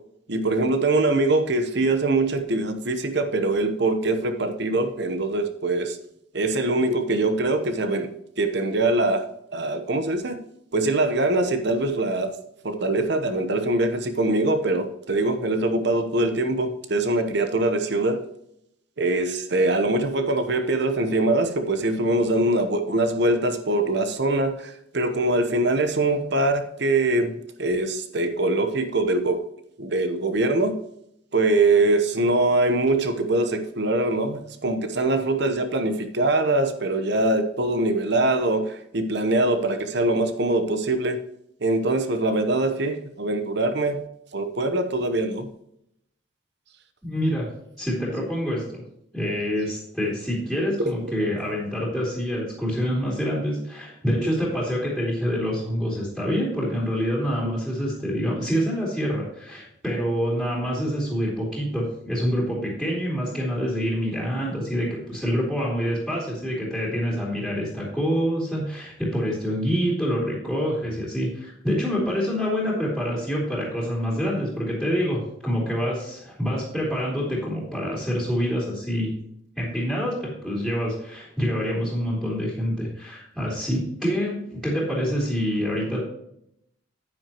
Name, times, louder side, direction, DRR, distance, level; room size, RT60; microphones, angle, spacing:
voice 1, 0.3-6.0 6.3-8.1 8.4-10.4 10.7-12.4 12.6-18.3 19.0-27.3 27.6-29.4 29.8-30.8 31.3-41.2 41.6-44.0 44.3-45.5 50.8-51.0 54.2-54.3 57.5-57.6, right 2 dB, 55° right, 8 dB, 0.9 m, -23 dB
voice 2, 47.0-47.5 47.8-48.8 49.1-79.1 79.6-86.0, equal, ahead, -5 dB, 3.1 m, -26 dB
9.7 x 9.1 x 3.0 m, 0.75 s
head